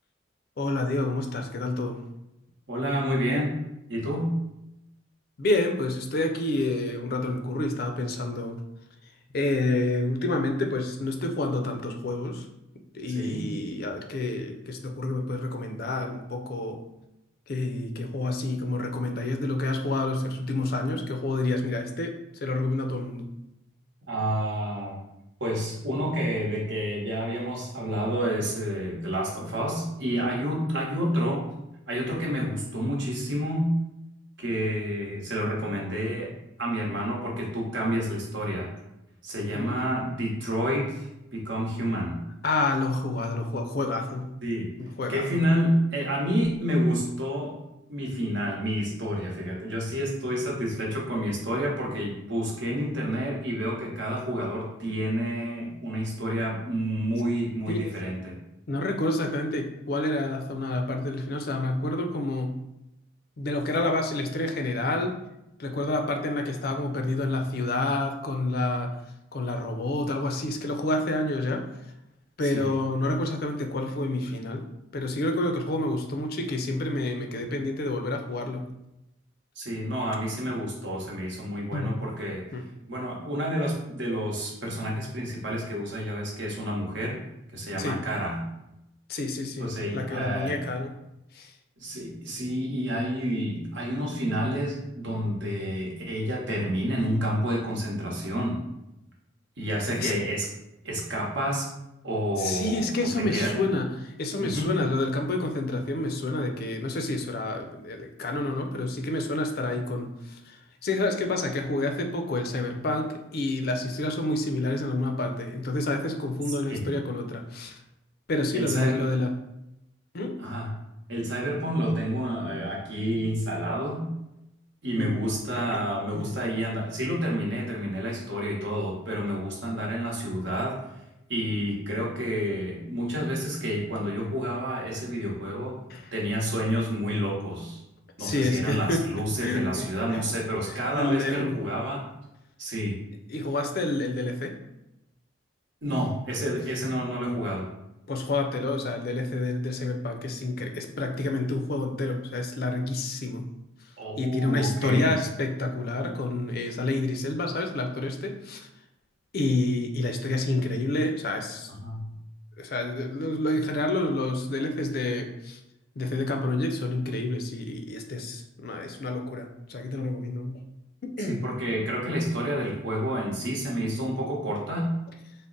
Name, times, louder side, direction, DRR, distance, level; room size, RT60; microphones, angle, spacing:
voice 1, 0.6-2.0 5.4-8.6 9.3-12.5 12.9-16.8 17.5-23.3 30.7-30.9 39.5-39.8 42.4-44.3 44.8-45.4 57.7-57.9 58.7-62.6 63.4-65.1 65.6-69.0 69.3-71.7 72.4-74.7 74.9-78.6 81.7-82.0 82.5-82.6 87.8-88.0 89.1-90.9 91.3-91.5 100.0-100.1 102.4-117.8 118.3-119.3 120.1-120.4 125.0-125.1 125.7-125.8 126.1-126.3 135.9-136.1 138.2-140.3 140.7-141.6 143.3-144.6 148.1-153.5 154.2-158.7 159.3-161.7 162.6-165.6 166.0-170.6 171.0-171.5, left 2 dB, 50° left, 4 dB, 0.4 m, -29 dB
voice 2, 2.7-3.5 3.9-4.3 13.1-13.4 24.1-25.0 25.4-31.4 31.9-33.7 34.4-36.3 36.6-38.7 39.2-41.1 41.3-42.2 44.4-44.7 45.1-47.6 47.9-58.3 72.4-72.7 79.6-82.4 82.9-87.2 87.5-88.4 89.6-90.6 91.8-98.6 99.6-100.5 100.8-101.7 102.0-102.9 103.2-103.6 104.4-104.7 116.7-116.9 118.5-119.0 120.4-120.8 121.1-124.1 124.8-130.8 131.3-135.8 136.1-137.8 138.2-142.1 142.6-143.0 145.8-147.7 154.0-155.1 161.8-162.1 171.3-174.9, equal, 65° right, -3 dB, 1.0 m, -29 dB
3.6 x 2.1 x 3.8 m, 0.88 s
head